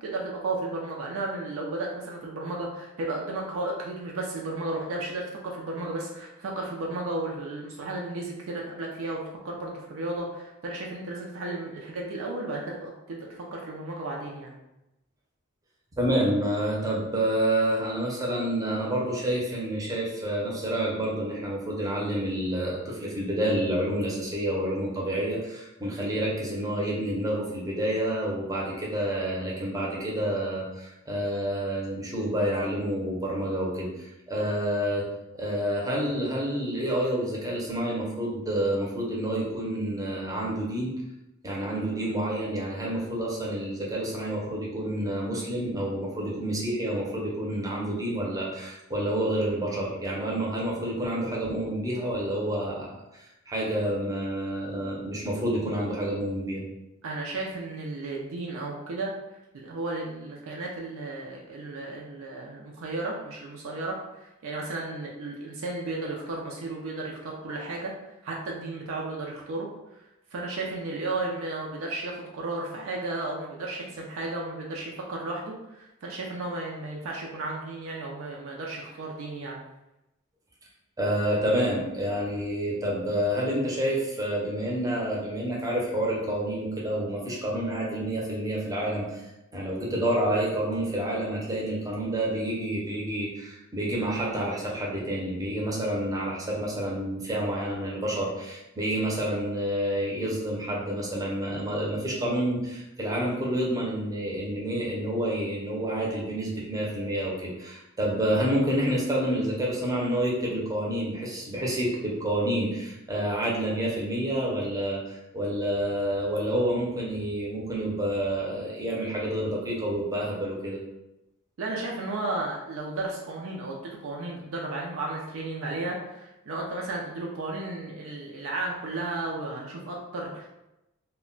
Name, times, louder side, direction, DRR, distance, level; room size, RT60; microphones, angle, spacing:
voice 1, 0.0-14.5 57.0-59.1 59.5-67.9 68.2-69.7 70.3-79.6 121.6-130.5, right 2 dB, 70° right, -2 dB, 0.4 m, -34 dB
voice 2, 15.9-35.1 35.3-40.9 41.4-56.6 81.0-120.8, right 1 dB, 15° right, -4 dB, 0.6 m, -28 dB
2.1 x 2.1 x 3.7 m, 0.93 s
head